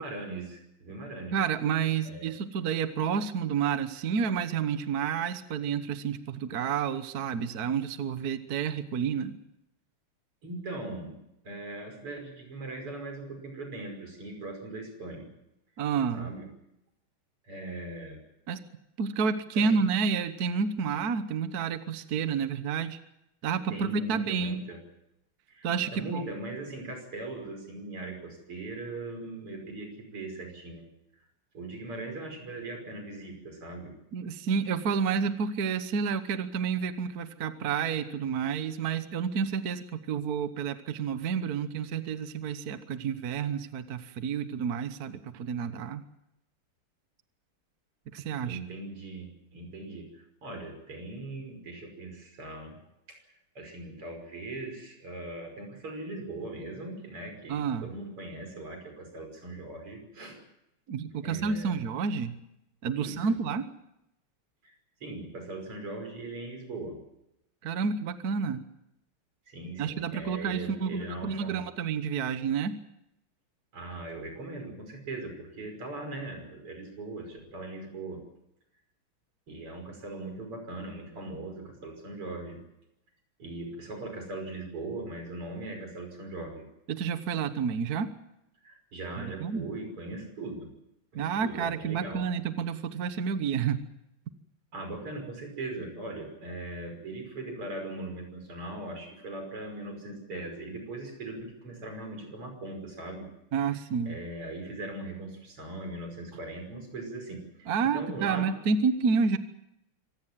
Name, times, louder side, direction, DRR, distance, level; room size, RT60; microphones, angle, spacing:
voice 1, 0.0-1.4 2.0-2.3 10.4-11.1 11.4-15.3 16.1-16.5 17.4-18.2 19.5-19.9 23.7-24.8 25.5-30.9 31.5-33.9 48.5-52.8 53.1-53.2 53.5-60.4 61.1-61.8 63.0-63.3 64.6-64.7 65.0-67.0 69.5-71.7 73.7-78.2 79.5-82.6 83.4-86.7 88.6-90.7 91.1-92.2 94.7-103.3 103.6-103.7 104.1-108.5, right 2 dB, 90° right, 4 dB, 6.5 m, -40 dB
voice 2, 1.3-9.4 15.8-16.3 18.5-18.6 19.0-23.0 23.4-24.6 25.6-26.2 34.1-46.0 48.1-48.6 57.5-57.9 60.9-62.4 62.8-63.6 67.6-68.6 69.8-72.7 86.9-88.1 89.2-89.7 91.1-93.8 103.5-104.2 107.7-109.4, right 6 dB, 50° right, 11 dB, 1.4 m, -30 dB
25.5 x 18.0 x 7.5 m, 0.85 s
omnidirectional pair, 2.4 m